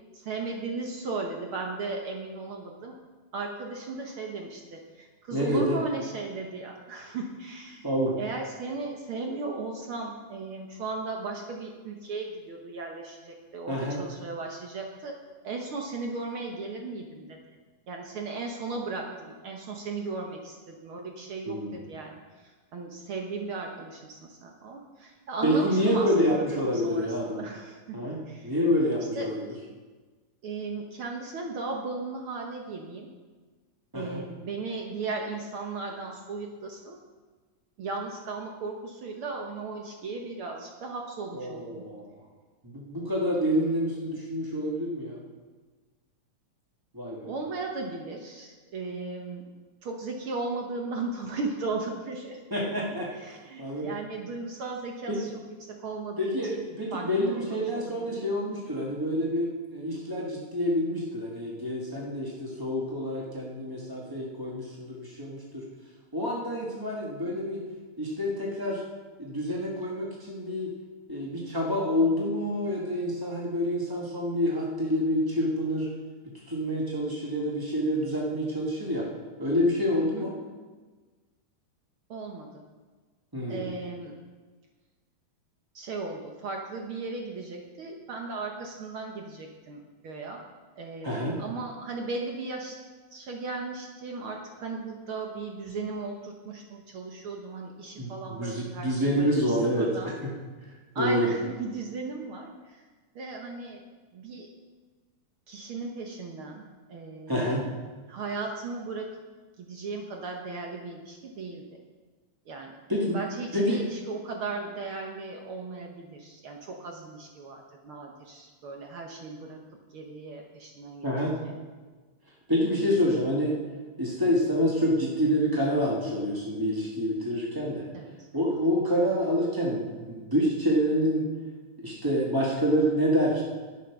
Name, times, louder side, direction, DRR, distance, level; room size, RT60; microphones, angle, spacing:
voice 1, 0.1-2.9 3.3-7.9 8.2-15.1 15.4-17.4 17.9-26.4 26.7-28.0 28.3-28.5 29.1-29.3 30.4-33.1 33.9-37.0 37.8-41.8 47.2-49.4 49.8-52.4 53.1-55.3 55.6-56.6 56.9-58.2 80.0-80.3 82.1-82.6 83.5-84.1 85.7-90.4 90.8-92.7 93.1-100.1 100.9-102.8 103.1-103.8 104.1-104.5 105.5-106.6 106.9-107.7 108.1-109.2 109.6-111.6 112.5-112.8 113.1-119.6 119.9-121.6 127.9-128.3, right 3 dB, 60° right, 1 dB, 1.4 m, -36 dB
voice 2, 5.3-5.8 7.8-8.1 13.7-14.0 21.4-21.7 25.4-27.4 27.9-28.2 28.4-29.5 33.9-34.2 41.3-42.1 42.7-45.2 46.9-47.3 52.5-53.1 53.6-53.9 55.1-55.2 56.2-65.6 66.1-67.6 68.0-68.8 69.2-70.7 71.1-75.9 76.5-79.1 79.4-80.3 83.3-83.7 91.0-91.3 98.0-99.9 100.9-101.3 107.3-107.7 112.9-113.2 113.5-113.8 121.0-121.4 122.5-123.5 124.0-127.8 128.3-131.3 131.8-133.4, equal, 25° right, -4 dB, 0.5 m, -27 dB
11.0 x 9.1 x 5.9 m, 1.3 s
omnidirectional pair, 3.6 m